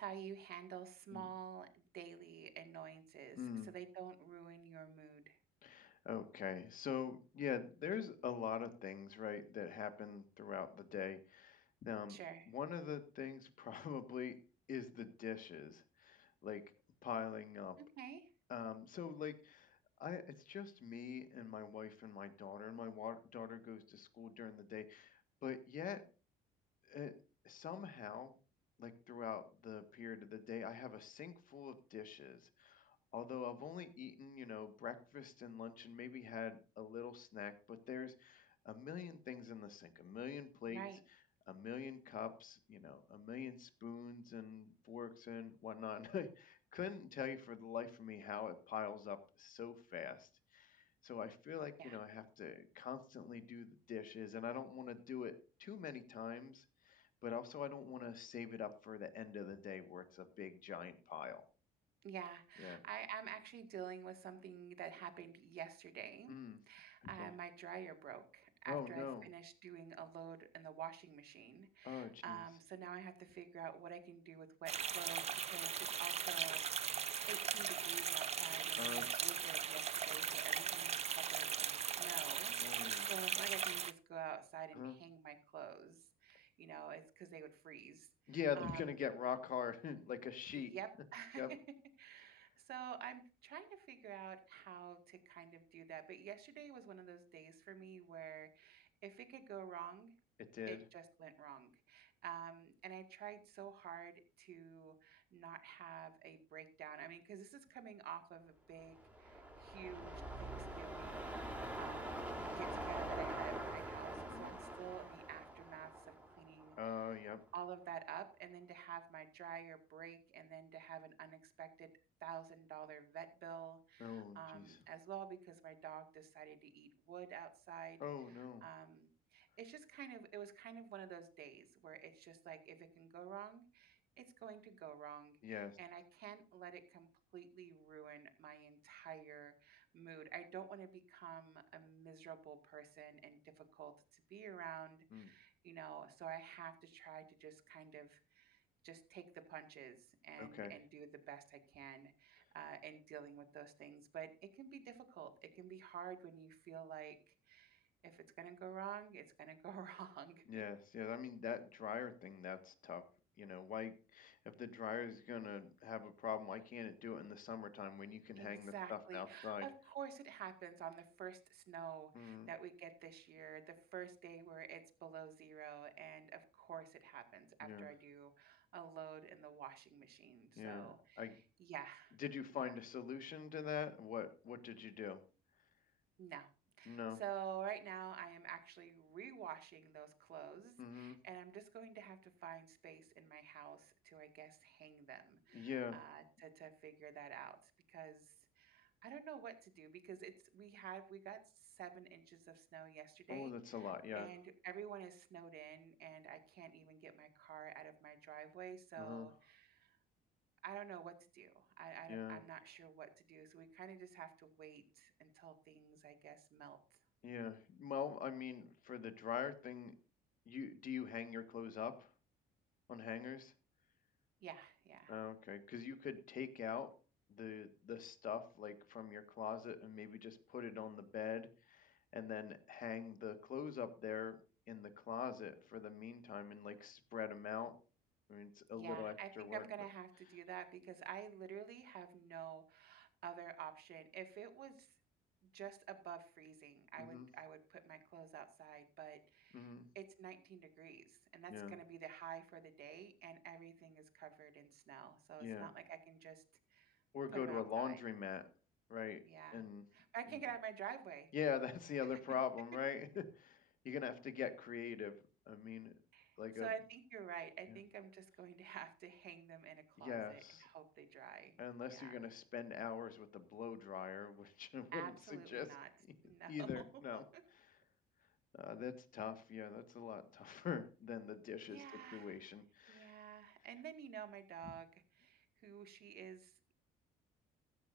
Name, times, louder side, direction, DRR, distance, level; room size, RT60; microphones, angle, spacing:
voice 1, 0.0-5.4 12.1-12.5 17.8-18.3 40.7-41.0 51.8-52.0 62.0-66.4 66.7-88.9 90.5-91.4 92.0-100.1 100.7-110.1 110.4-117.0 117.5-121.9 122.2-128.0 128.3-137.1 137.3-150.0 150.2-157.2 157.5-160.6 168.4-182.2 182.5-182.8 186.2-186.5 186.8-198.3 198.6-210.0 210.6-216.8 224.4-225.2 238.8-244.9 245.4-256.4 256.7-257.0 257.3-258.0 259.3-259.6 259.9-261.3 262.0-262.1 266.1-271.5 271.9-272.2 274.9-275.9 276.2-276.8 277.1-277.4 281.7-282.5 282.9-286.5, right 9 dB, 65° right, 8 dB, 2.1 m, -51 dB
voice 2, 3.4-3.7 5.6-12.2 12.5-14.4 14.7-16.6 17.0-17.8 18.5-26.0 26.9-27.1 27.4-28.4 28.8-40.8 41.5-61.5 62.6-62.8 66.3-66.6 67.0-67.3 68.7-69.3 71.8-72.4 78.8-79.2 82.6-83.1 84.7-84.9 88.3-90.7 91.4-91.5 100.5-100.8 114.3-114.5 116.8-117.4 124.0-124.8 128.0-128.6 135.4-135.8 145.1-145.3 150.4-150.7 160.5-163.0 163.4-169.7 172.1-172.5 177.6-177.9 180.6-180.9 181.2-181.4 182.2-185.2 186.9-187.2 190.8-191.2 195.5-196.0 203.3-204.3 209.0-209.3 212.1-212.4 217.2-219.9 220.5-222.1 222.9-223.5 225.1-226.9 227.3-234.4 234.7-237.7 238.3-239.6 247.0-247.3 249.5-249.9 251.5-251.7 255.4-255.7 257.1-258.4 258.9-259.2 259.5-259.8 261.3-265.2 265.5-265.9 266.4-266.7 270.0-270.7 271.6-275.8 276.5-277.2 277.5-277.8 278.5-281.8 282.1-283.1, left 8 dB, 55° left, 10 dB, 1.8 m, -45 dB
sound 1, 74.7-83.9, right 8 dB, 40° right, 0.9 m, -39 dB
sound 2, 108.8-117.3 117.7-117.8, right 1 dB, 10° right, 3.5 m, -45 dB
15.0 x 13.5 x 2.7 m, 0.33 s
cardioid pair, 110°, 17 cm